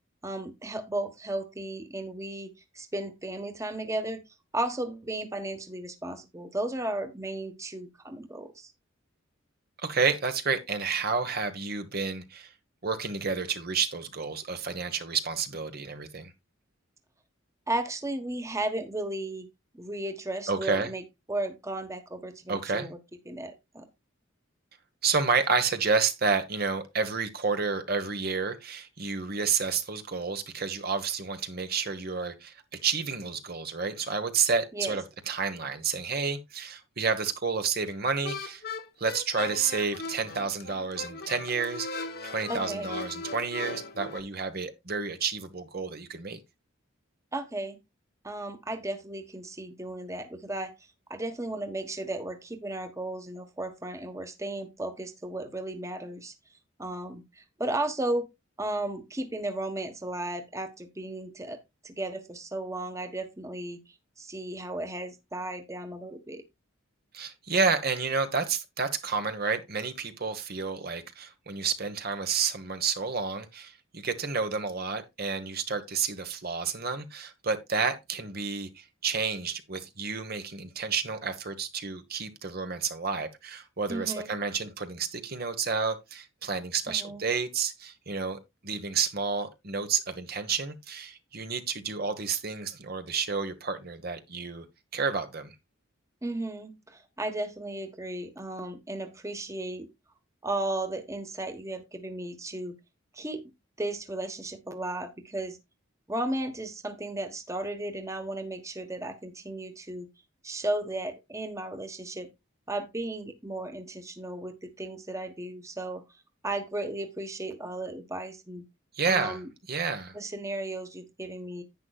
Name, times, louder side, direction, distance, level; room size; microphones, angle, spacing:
voice 1, 0.2-4.2 4.5-8.7 17.7-19.5 19.7-21.0 21.3-23.0 23.3-23.9 34.7-35.0 42.5-42.9 47.3-47.8 48.2-50.7 51.1-56.3 56.8-58.2 58.6-61.6 61.8-66.4 83.9-84.3 86.9-87.2 96.2-99.9 100.4-102.8 103.1-103.4 103.8-105.6 106.1-110.1 110.4-112.3 112.7-116.0 116.4-118.6 119.1-119.5 120.1-121.6, right 1 dB, 15° right, 1.3 m, -35 dB
voice 2, 9.8-12.5 12.8-16.3 20.5-20.9 22.5-22.9 25.0-38.6 39.0-46.4 67.1-94.6 94.9-95.5 118.9-119.4 119.7-120.2, right 5 dB, 50° right, 1.3 m, -30 dB
sound 1, 38.2-44.2, left 3 dB, 50° left, 1.2 m, -38 dB
10.5 x 9.4 x 2.4 m
head